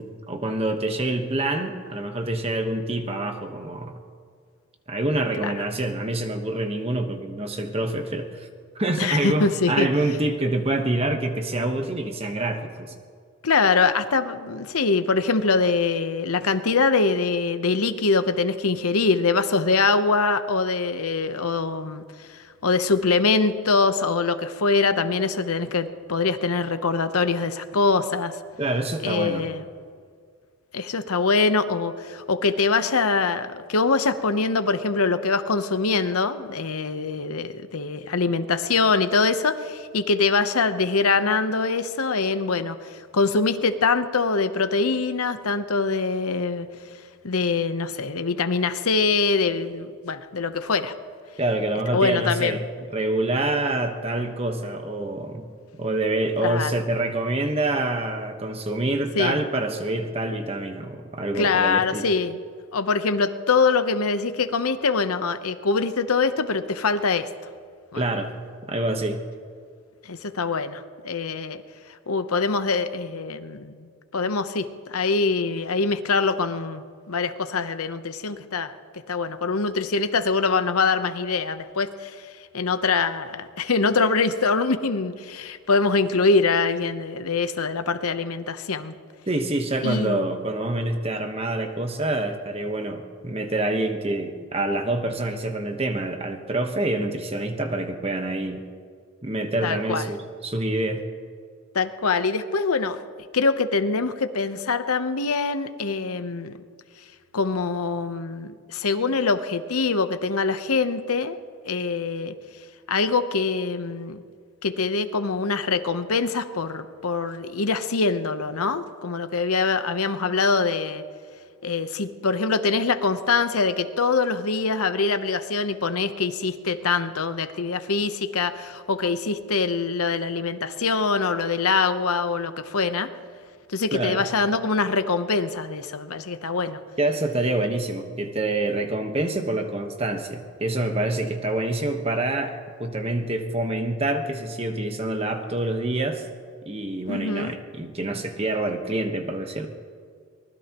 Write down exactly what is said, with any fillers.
O cuando te llegue el plan, a lo mejor te llega algún tip abajo, como alguna recomendación. A mí se me ocurre ninguno porque no soy profe, pero algún, sí. algún tip que te pueda tirar que te sea útil y que sean gratis. Claro, hasta, sí, por ejemplo, de la cantidad de, de, de líquido que tenés que ingerir, de vasos de agua o de, o, o de suplementos o lo que fuera, también eso tenés que, podrías tener recordatorios de esas cosas. Claro, eso está eh, bueno. Eso está bueno, o, o que te vaya, que vos vayas poniendo, por ejemplo, lo que vas consumiendo eh, de, de alimentación y todo eso, y que te vaya desgranando eso en, bueno, consumiste tanto de proteínas, tanto de, de no sé, de vitamina C, de, bueno, de lo que fuera. Claro, que a lo mejor bueno, también regular tal cosa, o, o, debe, claro. o se te recomienda consumir sí. tal para subir tal vitamina. O algo claro, sí. O por ejemplo, todo lo que me decís que comiste, bueno, eh, cubriste todo esto, pero te falta esto. Claro, bueno, algo así. Eso está bueno. Eh, uy, podemos, eh, podemos sí, ahí, ahí mezclarlo con varias cosas de nutrición que está, que está bueno. Con un nutricionista seguro nos va a dar más ideas. Después, en otra, en otro brainstorming, podemos incluir a alguien de, de eso, de la parte de alimentación. Sí, sí, ya cuando, y... cuando más o menos esté armada la cosa, estaría bueno meter a alguien que, a las dos personas que sepan del tema, al, al profe y al nutricionista, para que puedan ahí meter Tal también su, sus ideas. Tal cual. Y después, bueno, creo que tenemos que pensar también eh, como según el objetivo que tenga la gente, eh, algo que, que te dé como unas recompensas por, por ir haciéndolo, ¿no? Como lo que había, habíamos hablado de, eh, si por ejemplo tenés la constancia de que todos los días abrís la aplicación y ponés que hiciste tanto de actividad física, o que hiciste el, lo de la alimentación, o lo del agua, o lo que fuera, entonces que claro. te vaya dando como unas recompensas de eso, me parece que está bueno. Ya eso estaría buenísimo, que te recompense por la constancia. Eso me parece que está buenísimo para justamente fomentar que se siga utilizando la app todos los días y bueno, uh-huh. y, no, y que no se pierda el cliente, por decirlo.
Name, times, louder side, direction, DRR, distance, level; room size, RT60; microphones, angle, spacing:
voice 1, 0.0-3.9 4.9-8.5 8.7-12.9 28.6-29.5 51.4-52.6 52.9-55.5 55.8-62.0 67.9-68.3 68.7-69.2 74.2-74.3 89.3-98.6 99.2-101.0 133.9-134.2 137.0-146.2 146.7-149.7, right 2 dB, 25° right, 5 dB, 1.2 m, -26 dB
voice 2, 9.0-9.9 13.4-22.0 22.3-28.3 29.0-29.6 30.7-42.8 43.1-46.7 47.2-50.9 51.9-52.6 56.4-56.7 59.2-59.4 61.3-62.4 62.7-67.3 67.9-68.0 70.0-71.6 72.1-73.9 74.1-78.7 79.1-82.2 82.5-88.9 89.8-90.2 99.6-100.0 101.7-103.0 103.3-106.5 107.3-111.4 111.7-112.3 112.9-114.2 114.6-121.0 121.6-133.1 133.7-136.8 147.1-147.6, left 4 dB, 90° left, 10 dB, 0.9 m, -23 dB
24.0 x 19.5 x 3.0 m, 2.1 s
head